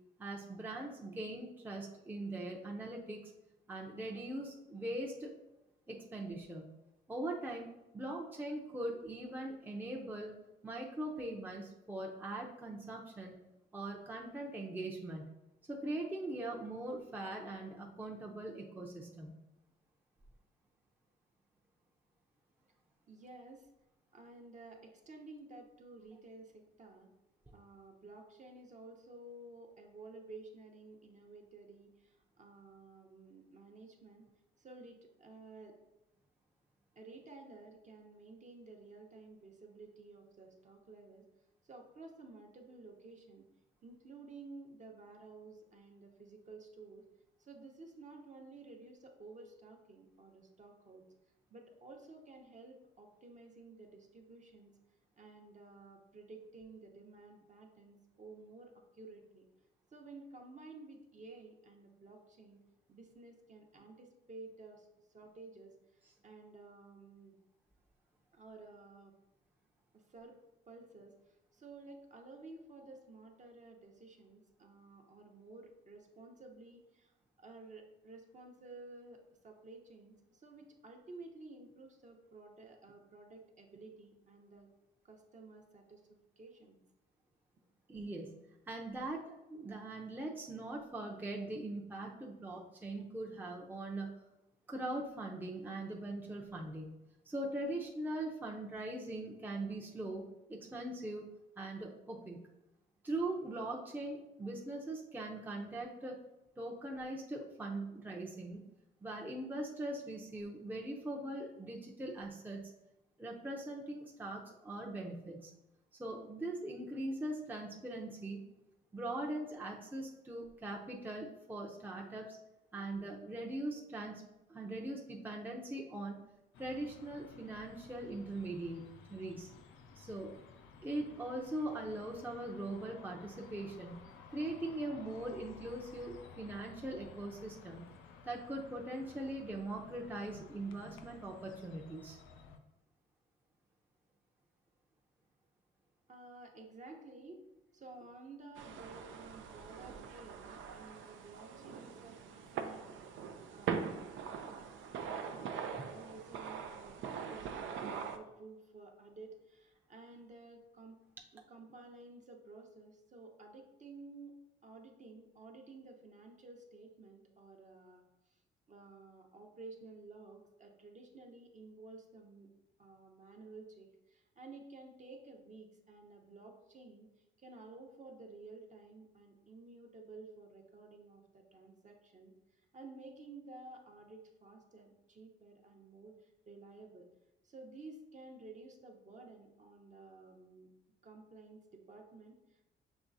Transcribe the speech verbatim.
As brands gain trust in their analytics and reduce waste expenditure. Over time, blockchain could even enable micropayments for ad consumption or content engagement, so creating a more fair and accountable ecosystem. Yes, and uh, extending that to retail sector, uh, blockchain is also evolutionary, innovatory um, management. So it, uh, a retailer can maintain the real-time visibility of the stock levels so across the multiple location, including the warehouse and the physical stores. So this is not only reduce the overstocking or the stockouts, but also can help optimizing the distributions and uh, predicting the demand patterns or more accurately. So when combined with A I and the blockchain, business can anticipate the shortages and um, or uh, surpulses, so like allowing for the smarter uh, decisions uh, or more responsibly uh, re- responsive supply chains, so which ultimately improves the product uh, product ability and the customer satisfactions. Yes, and that and let's not forget the impact blockchain could have on crowdfunding and venture funding. So traditional fundraising can be slow, expensive, and opaque. Through blockchain, businesses can conduct tokenized fundraising where investors receive verifiable digital assets representing stocks or benefits. So, this increases transparency, broadens access to capital for startups, and uh, reduce, trans- and reduce dependency on traditional financial intermediaries. So, it also allows our global participation, creating a more inclusive financial ecosystem that could potentially democratize investment opportunities. Uh, exactly. So on the bro- uh, broader scale, uh, the blockchain is a fascinating, um, mechanism uh, offering the finger-proof uh, audit and uh, com- compliance uh, process. So auditing, auditing, auditing the financial statement or uh, uh, operational logs uh, traditionally involves the m- uh, manual check, and it can take a weeks, and a blockchain can allow for the real time and immutable for recording of the transactions and making the audit faster, cheaper, and more reliable. So these can reduce the burden on the um, compliance department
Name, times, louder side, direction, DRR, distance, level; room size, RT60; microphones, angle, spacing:
voice 1, 0.2-3.3 3.7-5.3 5.9-6.7 7.1-7.7 7.9-10.3 10.6-13.4 13.7-15.3 15.7-19.4 87.9-88.4 88.7-94.1 94.7-96.9 97.3-101.3 101.6-102.5 103.0-106.2 106.6-108.6 109.0-112.7 113.2-115.5 116.0-118.4 118.9-122.4 122.7-124.2 124.5-126.2 126.6-129.5 130.0-130.3 130.8-137.9 138.2-142.2, right 1 dB, 10° right, -1 dB, 0.6 m, -41 dB
voice 2, 23.1-23.7 24.1-27.1 27.5-34.3 34.6-35.8 37.0-41.3 41.6-43.5 43.8-47.1 47.4-51.1 51.5-54.7 55.2-59.5 59.9-62.6 62.9-64.9 65.1-67.4 68.3-69.1 69.9-77.1 77.4-84.7 85.0-86.8 146.1-147.5 147.7-153.1 153.5-154.2 155.1-161.0 161.3-164.3 164.6-168.4 168.7-172.5 172.8-177.1 177.4-182.3 182.6-187.1 187.4-190.7 191.0-192.6, right 3 dB, 40° right, 2 dB, 0.8 m, -53 dB
sound 1, 126.5-142.6, left 5 dB, 90° left, 0.5 m, -56 dB
sound 2, 148.6-158.2, right 6 dB, 80° right, 0.5 m, -42 dB
6.0 x 3.2 x 2.6 m, 0.94 s
cardioid pair, 90°, 20 cm